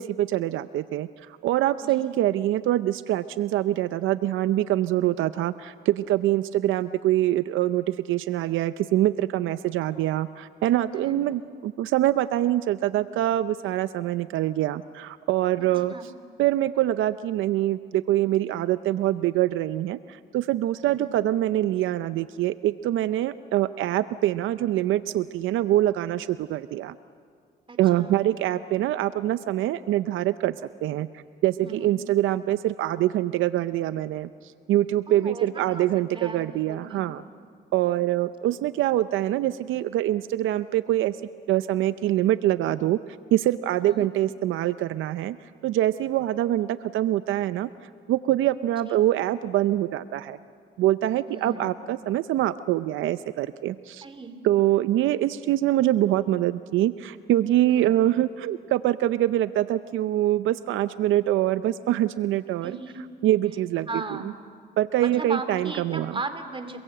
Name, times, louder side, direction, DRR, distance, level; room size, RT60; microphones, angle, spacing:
voice 1, 0.0-15.9 16.4-26.9 27.8-30.5 30.8-34.3 34.7-37.2 37.7-41.2 41.5-43.0 43.3-45.4 45.6-47.7 48.1-50.4 50.8-54.0 54.4-62.8 63.2-64.2 64.8-66.1, right 13 dB, 85° right, 14 dB, 0.6 m, -24 dB
voice 2, 1.8-2.1 10.9-11.2 15.6-16.1 20.8-21.1 27.7-28.1 31.6-31.9 35.1-36.4 36.7-37.0 38.4-38.5 43.9-44.1 48.9-49.0 51.3-51.7 54.0-54.4 57.7-58.0 62.6-63.0 63.9-64.3 65.0-66.8, right 3 dB, 25° right, 9 dB, 2.7 m, -37 dB
27.0 x 23.0 x 7.8 m, 2.1 s
cardioid pair, 90°, 20 cm